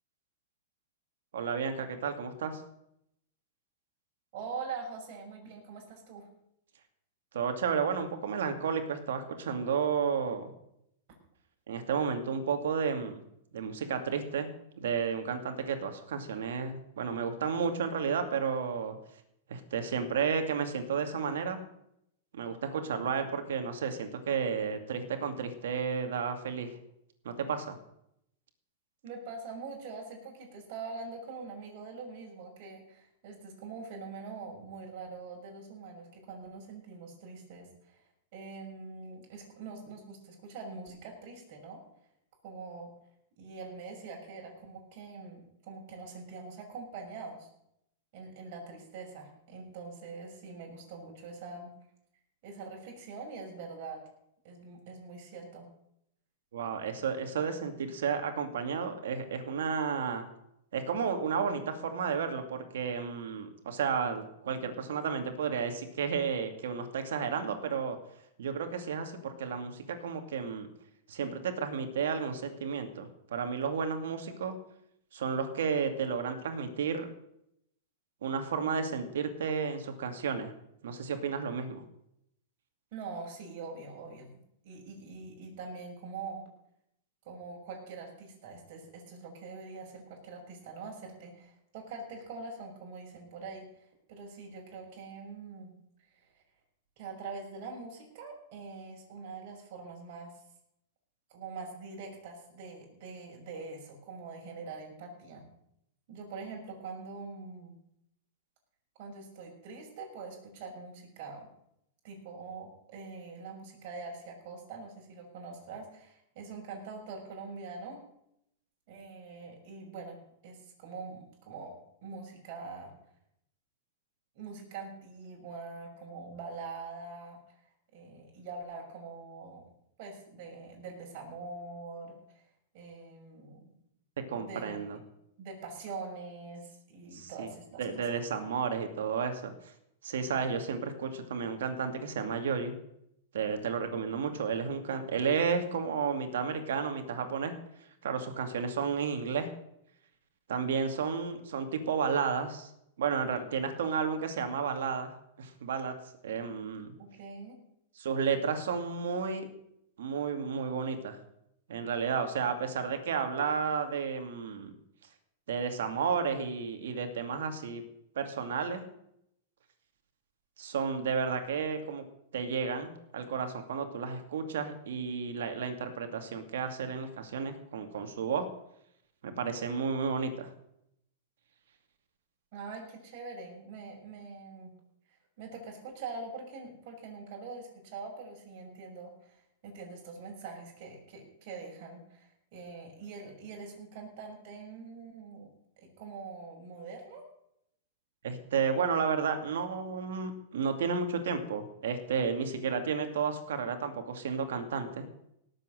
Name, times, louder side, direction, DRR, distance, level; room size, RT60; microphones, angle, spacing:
voice 1, 1.3-2.6 7.3-10.5 11.7-13.2 13.5-14.5 14.8-19.0 19.5-21.6 22.3-26.8 27.2-27.8 56.5-60.3 60.7-68.0 68.4-70.7 71.1-74.6 75.1-77.1 78.2-80.5 80.8-81.8 134.3-135.0 137.1-137.5 137.8-139.7 140.0-142.7 143.3-147.5 148.0-149.5 150.5-152.7 153.0-155.1 155.4-155.9 156.2-156.9 158.0-159.5 160.0-161.2 161.7-164.7 165.5-167.8 168.2-168.8 170.6-172.0 172.3-178.5 179.2-180.5 198.2-205.1, right 6 dB, 85° right, 7 dB, 2.4 m, -32 dB
voice 2, 4.3-6.3 29.0-38.0 38.3-41.8 42.4-42.9 43.4-47.5 48.1-51.7 52.4-54.0 54.4-55.7 82.9-84.3 84.6-86.5 87.2-95.7 96.2-96.3 97.0-100.4 101.3-105.5 106.1-107.8 109.0-111.5 112.0-118.0 118.9-122.9 124.3-127.4 127.9-129.7 130.0-132.4 132.7-133.7 134.4-135.0 135.4-138.1 157.0-157.6 182.5-184.7 185.4-195.5 195.8-197.2, right 4 dB, 50° right, 0 dB, 6.3 m, -44 dB
18.0 x 7.8 x 7.8 m, 0.76 s
supercardioid pair, 145°, 0 cm